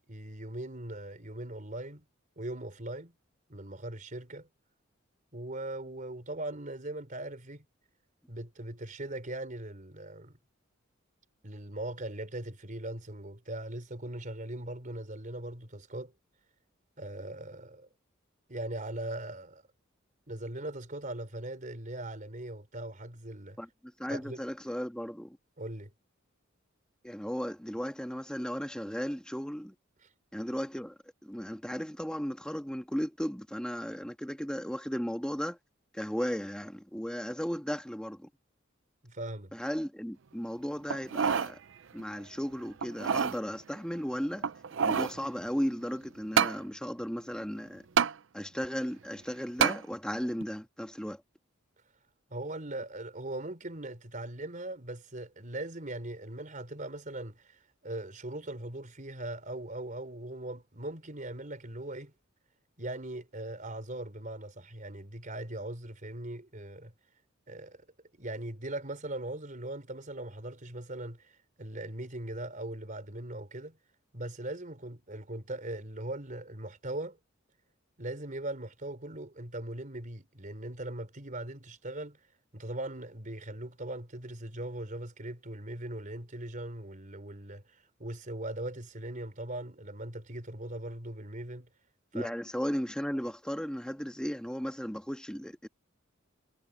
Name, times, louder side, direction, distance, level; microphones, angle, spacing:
voice 1, 0.1-2.0 2.4-3.1 3.5-4.5 5.3-7.6 8.3-10.4 11.4-16.1 17.0-17.9 18.5-19.6 20.3-23.6 24.1-24.4 25.6-25.9 39.0-39.5 52.3-62.1 62.8-66.9 67.5-67.8 68.1-71.3 71.6-73.8 74.1-77.2 78.0-82.2 82.5-91.7 92.1-92.3, right 1 dB, 40° right, 4.1 m, -40 dB
voice 2, 23.6-25.4 27.0-29.8 30.3-35.6 35.9-38.3 39.5-41.6 41.9-44.5 44.8-47.9 48.3-51.2 92.1-95.7, equal, 5° left, 1.7 m, -35 dB
sound 1, 40.9-41.5 42.0-42.1 42.8-43.4 44.4-45.2 46.4-46.6 48.0-48.1 49.6-49.8 50.4-50.5, right 6 dB, 65° right, 0.6 m, -27 dB
head